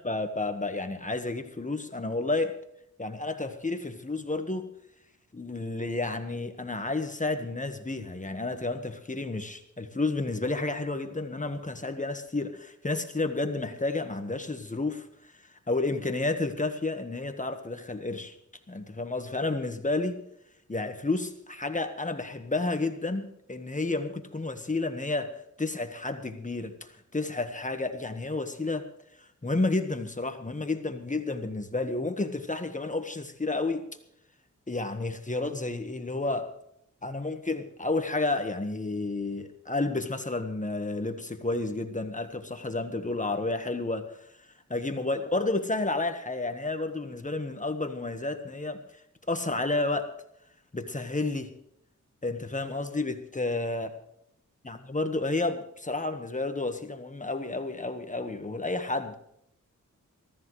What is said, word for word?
ب... ب... ب... يعني عايز اجيب فلوس انا والله. يعني انا تفكيري في الفلوس برضو، ل- يعني انا عايز اساعد الناس بيها. يعني انا كمان تفكيري مش الفلوس بالنسبه لي حاجه حلوه جدا ان انا ممكن اساعد بيها ناس كتير. في ناس كتيره بجد محتاجه، ما عندهاش الظروف او الامكانيات الكافيه ان هي تعرف تدخل قرش. انت فاهم قصدي؟ فانا بالنسبه لي يعني فلوس حاجه انا بحبها جدا، ان هي ممكن تكون وسيله ان هي تسعد حد كبير، تسعد حاجه. يعني هي وسيله مهمه جدا بصراحه، مهمه جدا جدا بالنسبه لي. وممكن تفتح لي كمان اوبشنز كتيره قوي. يعني اختيارات زي ايه؟ اللي هو انا ممكن اول حاجه يعني البس مثلا آه، لبس كويس جدا، اركب صح زي ما انت بتقول، العربيه حلوه، اجيب موبايل. برضه بتسهل عليا الحياه. يعني هي برضه بالنسبه لي من اكبر مميزات ان هي بتاثر عليا وقت، بتسهل لي. انت فاهم قصدي؟ بت يعني برضه هي بصراحه بالنسبه لي برضه وسيله مهمه قوي قوي قوي قوي، ولاي حد.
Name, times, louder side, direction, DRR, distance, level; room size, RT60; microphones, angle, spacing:
voice 1, 0.0-2.5 3.0-4.7 5.3-15.1 15.7-18.3 18.7-20.2 20.7-25.3 25.6-26.7 27.1-28.8 29.4-33.8 34.7-36.5 37.0-44.1 44.7-48.8 49.3-50.1 50.7-51.5 52.2-53.9 54.6-59.1, left 2 dB, 25° left, 7 dB, 1.4 m, -31 dB
23.0 x 13.5 x 3.2 m, 0.73 s
cardioid pair, 70°, 31 cm